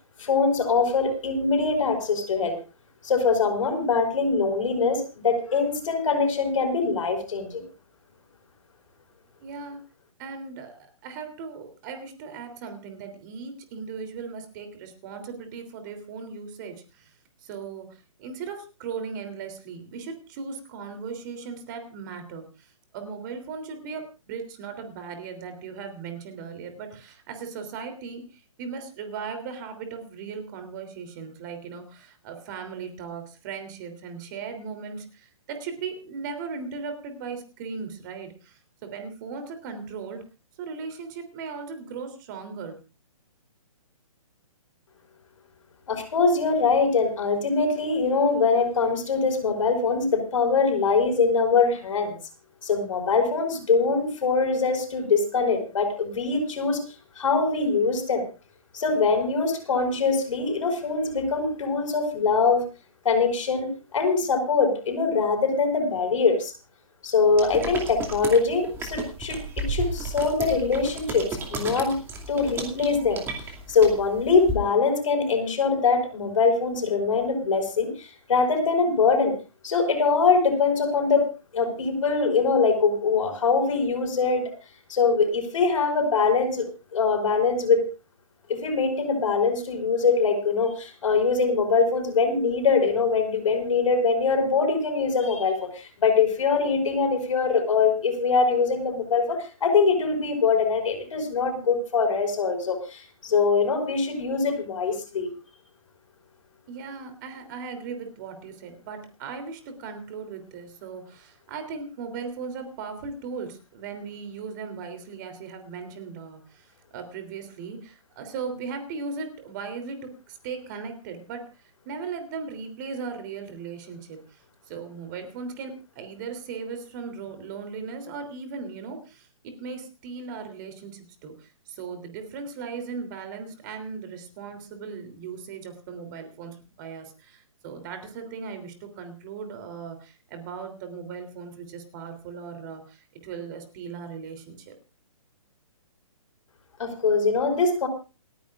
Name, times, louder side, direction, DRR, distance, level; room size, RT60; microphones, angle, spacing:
voice 1, 0.2-2.6 3.0-7.6 45.9-52.2 52.6-56.8 57.2-58.2 58.7-62.6 63.1-66.5 67.0-72.0 72.3-73.2 73.7-79.3 79.6-81.3 81.5-84.5 84.9-87.9 88.5-105.3 146.8-147.9, left 4 dB, 65° left, 5 dB, 5.3 m, -23 dB
voice 2, 9.4-9.8 10.2-17.1 17.4-40.2 40.6-42.8 106.7-144.7, right 5 dB, 35° right, 7 dB, 3.2 m, -38 dB
sound 1, 67.3-74.5, right 3 dB, 10° right, 2.4 m, -34 dB
29.0 x 10.5 x 2.5 m, 0.31 s
hypercardioid pair, 150°, 18 cm